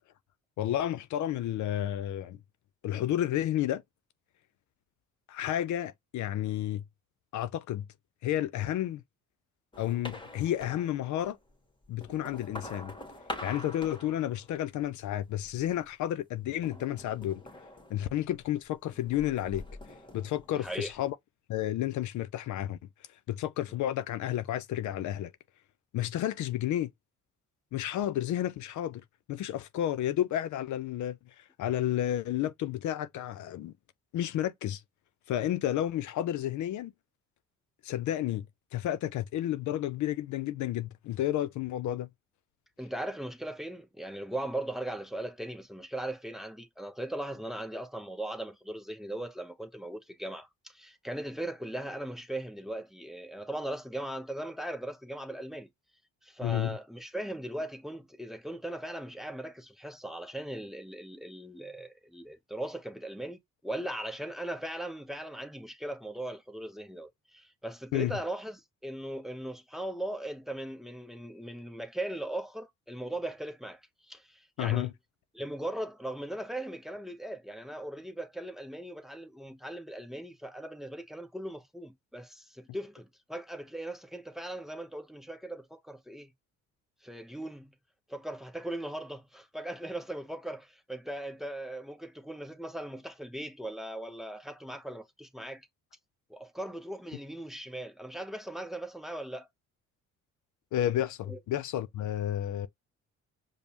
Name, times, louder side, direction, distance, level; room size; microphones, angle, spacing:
voice 1, 0.6-2.4 2.8-3.8 5.3-6.8 7.3-7.8 8.2-9.0 9.8-11.4 11.9-12.9 13.4-17.4 17.9-19.6 20.1-21.2 21.5-22.8 23.3-25.3 25.9-26.9 27.7-33.7 34.1-34.8 35.3-36.9 37.8-38.5 38.7-42.1 56.4-56.8 67.9-68.2 74.6-74.9 100.7-102.7, left 12 dB, 75° left, 0.5 m, -31 dB
sound 1, 9.7-11.3 11.8-14.8 15.2-15.8 16.6-18.5 18.9-20.9, left 1 dB, 15° left, 1.3 m, -45 dB
voice 2, 20.5-20.9 42.8-55.7 56.2-74.9 75.3-86.3 87.0-87.7 88.1-95.7 96.3-99.5 101.3-101.4, right 1 dB, ahead, 0.9 m, -39 dB
5.2 x 2.0 x 3.0 m
cardioid pair, 90°, 30 cm